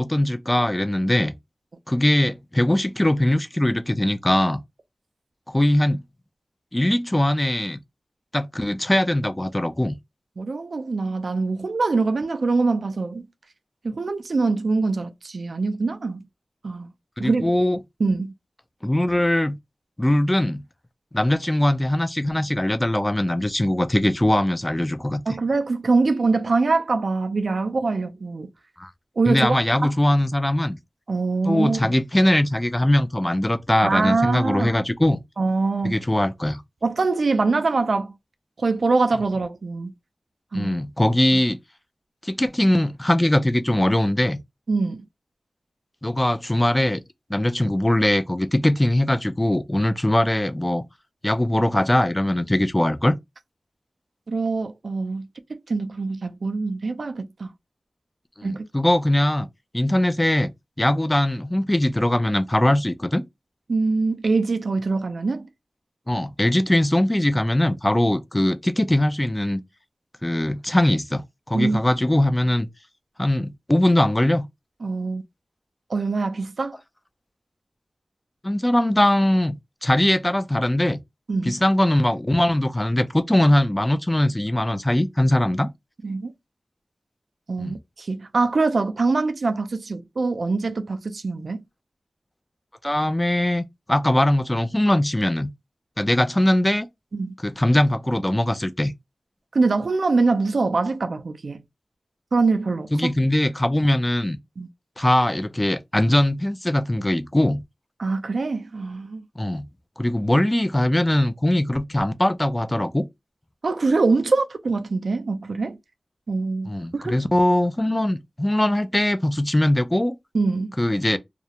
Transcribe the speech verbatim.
던질까 이랬는데 그게 백오십 킬로미터, 백육십 킬로미터 이렇게 되니까 거의 한 일, 이 초 안에 딱 그 쳐야 된다고 하더라고. 어려운 거구나. 나는 뭐 홈런 이런 거 맨날 그런 것만 봐서 홈런 치면 좋은 건 줄 알았지. 아니구나. 아, 그리고 그리고 음. 룰을 룰은 남자친구한테 하나씩 하나씩 알려달라고 하면 남자친구가 되게 좋아하면서 알려줄 것 아, 같아. 그래? 그 경기 보는데 방해할까 봐 미리 알고 가려고. 오히려 근데 아마 야구 좋았다. 좋아하는 사람은 또 어, 자기 팬을 자기가 한 명 더 만들었다라는 생각으로 아, 해가지고 어. 되게 좋아할 거야. 어쩐지 만나자마자 거의 보러 가자 그러더라고. 아, 음, 거기 티켓팅 하기가 되게 좀 어려운데 음. 너가 주말에 남자친구 몰래 거기 티켓팅 해가지고 오늘 주말에 뭐 야구 보러 가자 이러면은 되게 좋아할걸? 그러, 어, 티켓팅도 그런 거 잘 모르는데 해봐야겠다. 음, 알겠, 그거 그냥 인터넷에 야구단 홈페이지 들어가면은 바로 할 수 있거든? 음, 엘지 저기 들어가면은 어, 엘지 트윈스 홈페이지 가면은 바로 그 티켓팅 할 수 있는 그 창이 있어. 거기 음, 가가지고 하면은 한 오 분도 안 걸려. 어, 얼마야 비싸? 한 사람당 자리에 따라서 다른데 음, 비싼 거는 막 오만 원도 가는데 보통은 한 만 오천 원에서 이만 원 사이? 한 사람당? 네. 어, 음. 기- 아, 그래서 방망이 치면 박수 치고 또 언제 또 박수 치면 돼? 그다음에 아까 말한 것처럼 홈런 치면은 그러니까 내가 쳤는데 음. 그 담장 밖으로 넘어갔을 때 근데 나 홈런 맨날 무서워. 맞을까 봐 거기에. 그런 일 별로 거기 없어? 근데 가보면은 음. 다 이렇게 안전 펜스 같은 거 있고 아, 그래? 아, 어 그리고 멀리 가면은 공이 그렇게 안 빠르다고 하더라고. 아, 그래? 엄청 아플 것 같은데? 아, 그래? 어, 어 그래서 홈런 홈런 할 때 박수 치면 되고 음, 그 이제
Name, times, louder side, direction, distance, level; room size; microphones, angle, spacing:
voice 1, 0.0-1.3 1.9-4.6 5.5-6.0 6.7-7.8 8.3-9.9 17.2-17.8 18.8-19.6 20.0-20.6 21.1-25.2 28.8-28.9 29.3-30.8 31.4-35.2 35.8-36.6 40.5-41.6 42.2-44.4 46.0-47.0 47.3-50.8 51.2-53.1 58.4-59.5 59.7-60.5 60.8-63.2 66.1-69.6 70.2-72.7 73.2-74.5 78.4-79.6 79.8-81.0 81.4-85.7 87.6-87.8 92.8-95.5 96.0-96.9 97.4-98.9 102.9-104.4 105.0-107.6 109.4-109.7 110.0-113.1 116.7-120.2 120.8-121.2, left 1 dB, 15° left, 0.3 m, -21 dB
voice 2, 10.4-13.3 13.8-16.3 16.6-16.9 17.2-17.4 18.0-18.3 25.3-28.5 29.2-29.6 29.8-29.9 31.1-31.9 33.8-34.7 35.4-36.0 36.8-38.1 38.6-39.9 40.5-40.7 44.7-45.1 54.3-57.5 58.4-58.6 63.7-65.5 71.5-71.8 74.8-75.2 75.9-76.7 81.3-81.5 86.0-86.3 87.5-91.6 97.1-97.3 99.5-101.6 102.3-103.1 104.6-104.7 108.0-109.2 113.6-115.8 116.3-117.2 120.3-120.7, right 3 dB, 80° right, 0.3 m, -23 dB
2.3 x 2.0 x 2.8 m
wide cardioid pair, 85°, 0 cm